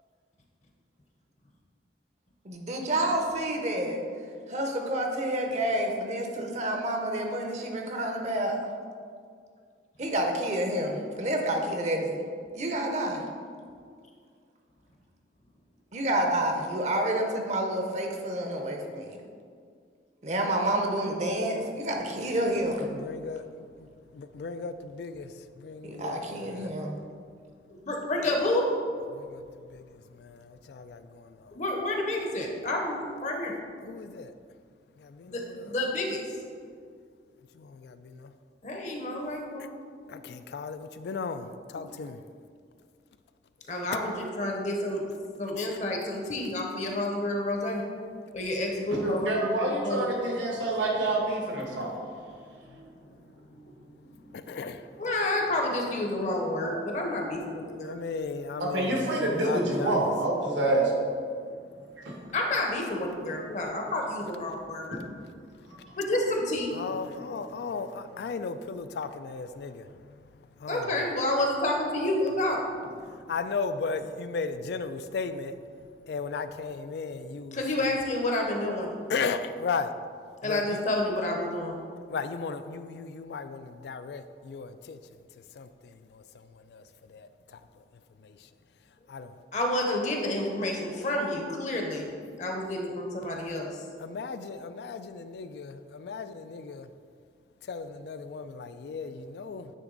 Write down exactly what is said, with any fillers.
Did y'all see that Hustle Cartel gave Finesse two-time mama that money she been crying about? He gotta kill him. Finesse gotta kill that nigga. You gotta die. You gotta die. You already took my little fake son away from me. Now my mama doing the dance. You gotta kill him. Bring up, bring up the biggest. Bring you gotta kill him. Br bring up who? Bring up the biggest, man. What y'all got going on? Where, where the biggest at? I'm right here. Who is that? Got been the, the biggest. What you on? Got been on? Hey, my I can't call it. What you been on? Talk to me. I, mean, I was just trying to get some some insight, some tea off of your homegirl Rose, or your ex-boo girl. Why are you trying to get insight like y'all beefing or something? Nah, I probably just used the wrong word, but I'm not beefing with the girl. I mean, I'm okay, you're free to do what you want. I'm just asking. I'm not beefing with the girl. No, I probably used the wrong word, but just some tea. Oh, oh, oh! I ain't no pillow talking ass nigga. Oh. Okay, well I wasn't talking to you about. I know, but you made a general statement, and when I came in, you... Because you asked me what I've been doing. Right. And I just told you what I was doing. Right, you want to, you, you, you might want to direct your attention to something or someone else for that type of information. I don't... I wasn't getting the information from you, clearly. I was getting it from somebody else. Imagine, imagine a nigga, imagine a nigga telling another woman, like, yeah, you know...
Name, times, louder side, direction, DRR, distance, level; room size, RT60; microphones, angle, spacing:
voice 1, 2.4-4.0 4.5-8.6 10.0-10.9 11.2-12.3 12.5-13.2 15.9-19.2 20.2-22.9 25.8-27.0, right 1 dB, 40° right, 2 dB, 0.6 m, -29 dB
voice 2, 22.9-23.9 24.1-25.3 25.6-26.7 29.1-29.4 29.7-29.8 30.2-31.3 33.8-34.3 35.0-35.7 37.5-38.3 40.1-42.2 54.3-54.8 57.8-60.0 66.8-69.9 70.6-71.0 73.3-75.5 76.1-78.0 79.1-79.9 80.4-80.8 82.1-85.0 85.6-86.2 86.7-86.8 87.1-87.3 88.2-88.3 89.1-89.3 94.0-96.9 97.7-99.7, left 4 dB, 65° left, 10 dB, 0.3 m, -36 dB
voice 3, 27.8-28.7 31.5-33.5 35.3-35.4 35.7-36.2 38.6-39.7 41.7-41.8 43.7-45.0 45.4-47.8 48.3-50.1 55.0-57.9 62.3-65.0 66.0-66.7 70.7-72.6 77.5-78.9 80.4-81.8 89.5-92.1 92.4-93.7, left 1 dB, 40° left, 1 dB, 0.8 m, -29 dB
voice 4, 49.0-51.9 52.6-52.8 56.6-56.8 58.6-60.9 62.0-62.1 65.7-65.8, right 2 dB, 85° right, -2 dB, 1.5 m, -27 dB
9.1 x 3.5 x 3.9 m, 2.2 s
head